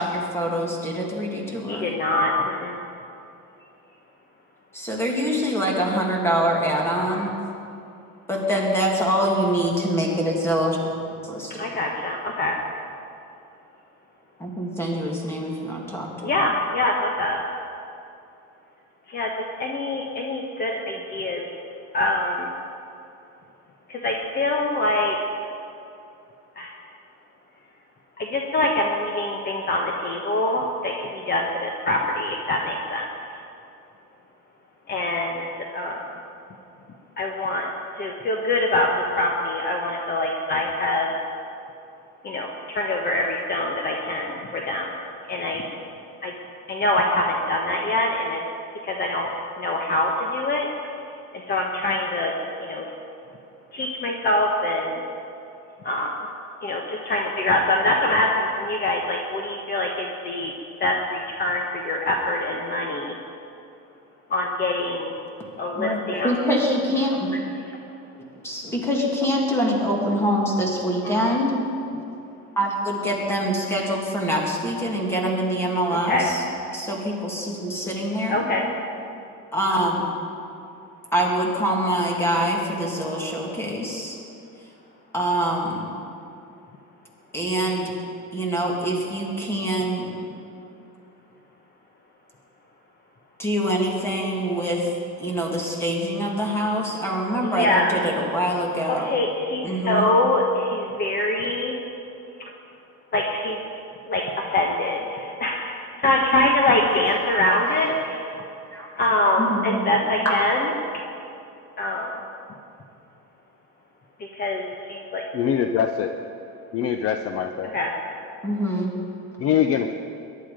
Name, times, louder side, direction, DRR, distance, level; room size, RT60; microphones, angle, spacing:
voice 1, 0.0-1.9 4.7-7.3 8.3-10.8 11.2-11.6 14.4-16.3 65.7-67.4 68.4-71.5 72.6-76.4 76.7-78.5 79.5-80.1 81.1-84.2 85.1-85.8 87.3-87.9 88.3-90.1 93.4-94.9 95.2-99.1 99.6-100.1 108.7-108.9 109.4-109.8 110.2-110.6 118.4-119.0, equal, 10° left, -1 dB, 2.5 m, -24 dB
voice 2, 1.7-2.8 7.1-7.3 11.6-12.6 16.2-17.4 19.1-19.3 19.6-21.4 21.9-22.5 23.9-25.2 26.6-26.7 28.2-33.1 34.9-35.5 35.7-36.1 37.2-37.7 37.9-41.1 42.2-44.9 45.3-45.6 46.2-46.3 46.7-48.4 48.8-49.3 49.6-50.7 51.3-52.3 52.6-52.8 53.7-55.0 55.8-56.1 56.6-60.5 60.8-63.1 64.3-65.1 65.6-66.3 71.0-71.4 75.9-76.3 78.3-78.6 97.4-98.0 98.9-101.7 103.1-103.6 104.1-108.3 109.0-110.7 111.8-112.1 114.3-115.2 117.7-117.9, left 2 dB, 30° left, 1 dB, 1.2 m, -24 dB
voice 3, 115.3-116.1 116.7-117.7 119.4-119.9, left 9 dB, 45° left, 8 dB, 0.7 m, -23 dB
22.0 x 11.0 x 5.1 m, 2.7 s
cardioid pair, 155°, 32 cm